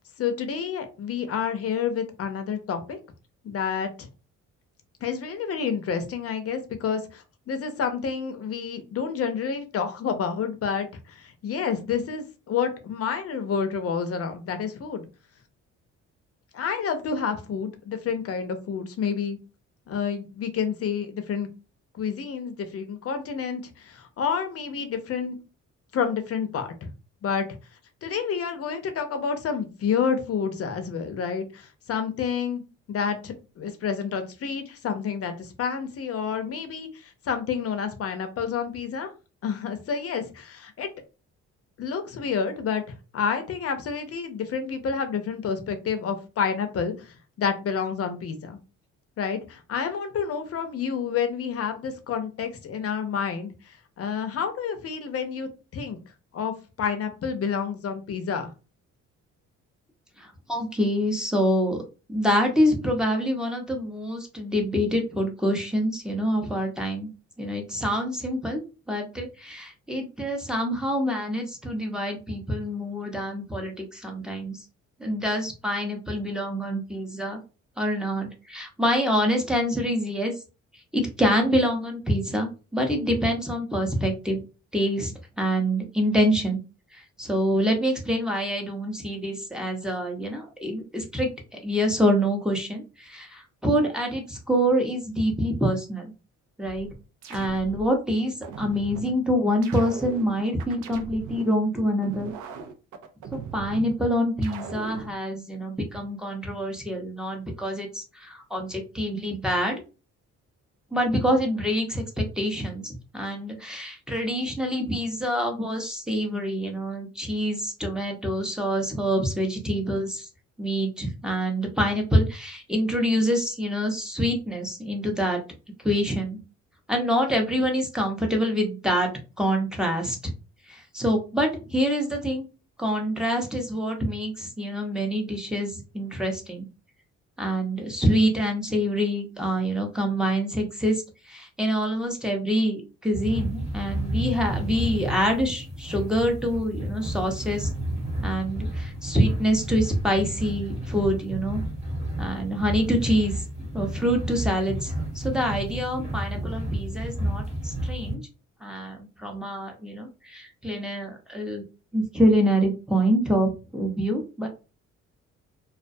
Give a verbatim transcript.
So, today we are here with another topic that is really very interesting, I guess, because this is something we don't generally talk about. But yes, this is what my world revolves around, that is food. I love to have food, different kind of foods. Maybe uh, we can say different cuisines, different continent, or maybe different from different part. But today we are going to talk about some weird foods as well, right? Something that is present on street, something that is fancy, or maybe something known as pineapples on pizza. So yes, it looks weird, but I think absolutely different people have different perspective of pineapple that belongs on pizza, right? I want to know from you, when we have this context in our mind, uh, how do you feel when you think of pineapple belongs on pizza? Okay, so that is probably one of the most debated food questions, you know, of our time. You know, it sounds simple, but it uh, somehow manages to divide people more than politics sometimes. Does pineapple belong on pizza or not? My honest answer is yes. It can belong on pizza, but it depends on perspective, taste, and intention. So let me explain why I don't see this as a, you know, a strict yes or no question. Food at its core is deeply personal, right? And what is amazing to one person might feel completely wrong to another. So pineapple on pizza has, you know, become controversial not because it's objectively bad, but because it breaks expectations. And traditionally pizza was savory, you know, cheese, tomato sauce, herbs, vegetables, meat, and pineapple introduces, you know, sweetness into that equation. And not everyone is comfortable with that contrast. So, but here is the thing, contrast is what makes, you know, many dishes interesting. And sweet and savory, uh, you know, combines exist in almost every cuisine. And we have we add sh- sugar to, you know, sauces, and sweetness to spicy food, you know, and honey to cheese, or fruit to salads. So the idea of pineapple on pizza is not strange uh, from a, you know, culinary, uh, culinary point of view, but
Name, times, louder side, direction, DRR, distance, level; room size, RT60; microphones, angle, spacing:
voice 1, 0.2-3.0 3.4-4.1 5.0-15.1 16.5-19.4 19.9-21.5 21.9-25.4 25.9-26.9 27.2-27.4 28.0-32.6 32.9-39.1 39.4-40.9 41.8-42.8 43.1-48.6 49.2-56.0 56.3-58.5, left 6 dB, 50° left, 7 dB, 0.6 m, -29 dB
voice 2, 60.2-61.8 62.1-67.1 67.4-68.6 68.9-74.6 75.0-77.4 77.8-80.3 80.9-84.4 84.7-85.1 85.4-86.6 86.9-96.1 96.6-96.9 97.3-102.3 103.3-109.8 110.9-120.3 120.6-125.4 125.8-126.4 126.9-129.1 129.4-130.3 130.7-132.4 132.8-136.7 137.4-147.7 148.2-151.6 152.2-153.4 153.7-158.2 158.6-161.6 161.9-164.5, equal, ahead, 0 dB, 0.7 m, -26 dB
sound 1, 96.6-97.9 98.4-99.1 99.6-101.5 102.0-103.9 104.4-105.1, right 6 dB, 85° right, 0.5 m, -39 dB
sound 2, 143.1-158.1, right 1 dB, 20° right, 1.0 m, -31 dB
2.3 x 2.2 x 2.6 m, 0.32 s
cardioid pair, 90°, 30 cm